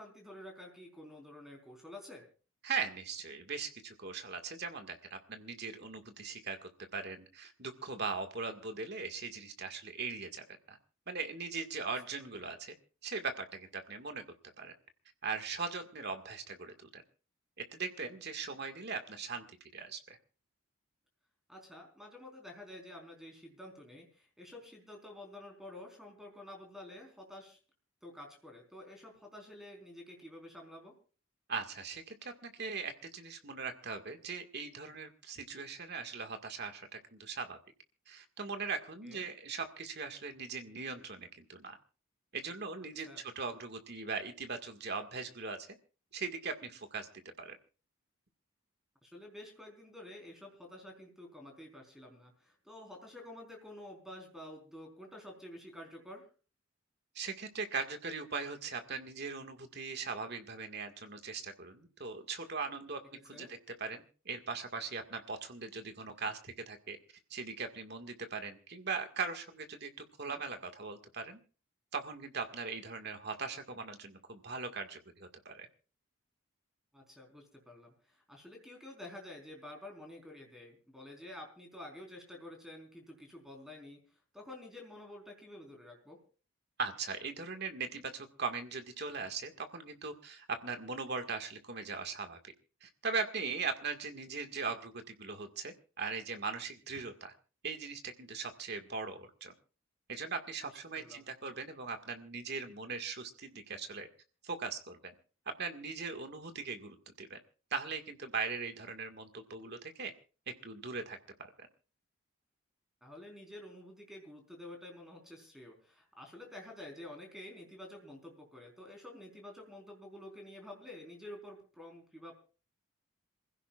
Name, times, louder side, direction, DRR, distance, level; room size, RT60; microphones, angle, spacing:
voice 1, 0.0-2.3 12.2-12.4 21.5-27.6 28.0-30.9 39.0-39.3 43.0-43.2 49.0-56.3 63.3-63.5 70.2-70.4 76.9-84.0 84.3-86.2 101.0-101.3 113.0-122.3, left 1 dB, ahead, 2 dB, 4.4 m, -50 dB
voice 2, 2.6-10.8 11.1-12.7 13.0-14.2 14.6-14.7 15.2-17.0 17.7-19.5 19.7-20.2 31.5-37.6 38.1-41.8 42.3-43.1 43.4-45.7 46.1-47.1 47.4-47.6 57.2-63.0 63.3-67.0 67.3-69.9 70.2-71.4 71.9-75.7 86.8-92.5 92.8-97.3 97.6-99.5 100.1-104.1 104.4-105.1 105.6-107.4 107.7-110.1 110.6-111.7, right 4 dB, 50° right, 6 dB, 1.9 m, -40 dB
27.0 x 16.0 x 2.5 m, 0.37 s
head